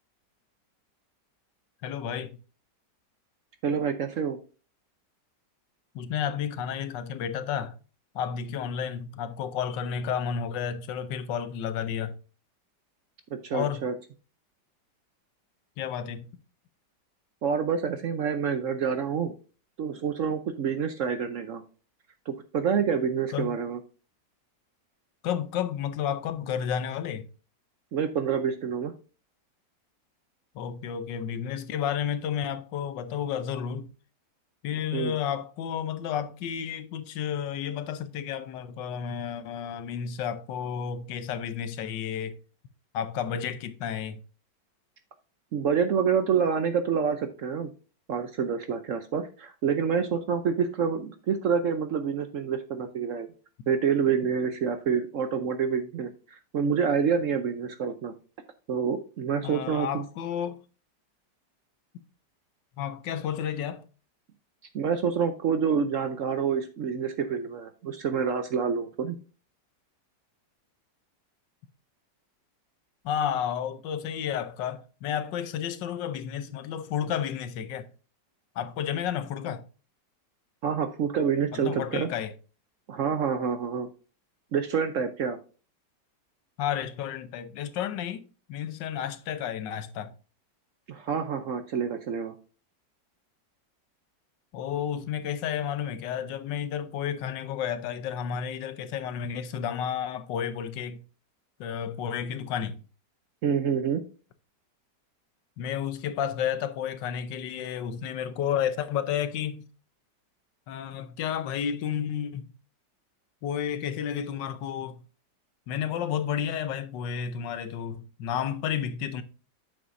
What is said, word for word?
Hello भाई। Hello भाई, कैसे हो? उसने अभी खाना ये खा के बैठा था। आप दिखे ऑनलाइन, आपको कॉल करने का मन हो गया, चलो फिर कॉल लगा दिया। अच्छा और अच्छा अच्छा। क्या बात है? और बस ऐसे ही भाई, मैं घर जा रहा हूँ तो सोच रहा हूँ कुछ बिजनेस ट्राई करने का। तो कुछ पता है क्या बिजनेस के कब बारे में? कब कब मतलब आप कब घर जाने वाले? वही पंद्रह बीस दिनों में। ओके ओके, बिजनेस के बारे में तो मैं आपको बताऊंगा जरूर। फिर हम्म। आपको मतलब आपकी कुछ ये बता सकते हैं कि आप मीन्स आपको कैसा बिजनेस चाहिए? आपका बजट कितना है? बजट वगैरह तो लगाने का तो लगा सकते हैं हम, पाँच से दस लाख के आसपास। लेकिन मैं सोच रहा हूँ कि किस तरह किस तरह के मतलब बिजनेस में इन्वेस्ट करना सीख जाएगा, रिटेल बिजनेस या फिर ऑटोमोटिव बिजनेस। मुझे आइडिया नहीं है बिजनेस का उतना। तो मैं अ, सोच रहा हूँ कि आपको हाँ, क्या सोच रहे थे आप? मैं सोच रहा हूँ को जो जानकार हो इस बिजनेस के फील्ड में, उससे मैं राय सलाह लूँ थोड़ी। हाँ, वो तो सही है आपका। मैं आपको एक सजेस्ट करूंगा बिजनेस, मतलब फूड का बिजनेस है क्या? आपको जमेगा ना फूड का? हाँ हाँ, फूड का बिजनेस चल मतलब सकता है। होटल का है? हाँ हाँ हाँ हाँ हाँ। रेस्टोरेंट टाइप क्या? हाँ, रेस्टोरेंट टाइप, रेस्टोरेंट नहीं, मीन्स नाश्ता का है, नाश्ता। हाँ हाँ हाँ, चलेगा चलेगा। वो उसमें कैसा है मालूम है क्या? जब मैं इधर पोहे खाने को गया था, इधर हमारे इधर कैसा है मालूम है क्या, सुदामा पोहे बोल के एक, अ, पोहे की दुकान है। हम्म हम्म हम्म। मैं उसके पास गया था पोहे खाने के लिए, उसने मेरे को ऐसा बताया कि अ, क्या भाई तुम, पोहे कैसे लगे तुम्हारे को? मैंने बोला बहुत बढ़िया है भाई पोहे तुम्हारे तो, नाम पर ही बिकते तुम।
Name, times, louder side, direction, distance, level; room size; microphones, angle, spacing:
voice 1, 1.8-2.4 5.9-7.7 8.1-12.2 13.5-13.8 15.8-16.3 23.3-23.6 25.2-27.3 30.5-33.9 34.6-42.4 42.9-44.2 59.4-60.6 62.8-63.8 73.0-77.9 78.6-79.6 81.5-82.3 86.6-90.1 94.5-101.0 101.6-102.8 105.6-109.7 110.7-112.5 113.4-115.0 115.7-119.2, left 8 dB, 85° left, 1.4 m, -31 dB
voice 2, 3.6-4.4 13.4-13.9 17.4-19.3 19.8-21.6 22.3-23.8 27.9-28.9 34.9-35.1 45.5-47.7 48.1-53.3 53.7-56.1 56.5-58.1 58.7-60.0 64.7-69.1 80.6-82.1 82.9-83.9 84.5-85.4 90.9-92.3 103.4-104.0, right 7 dB, 65° right, 0.8 m, -27 dB
8.7 x 6.9 x 2.6 m
omnidirectional pair, 1.9 m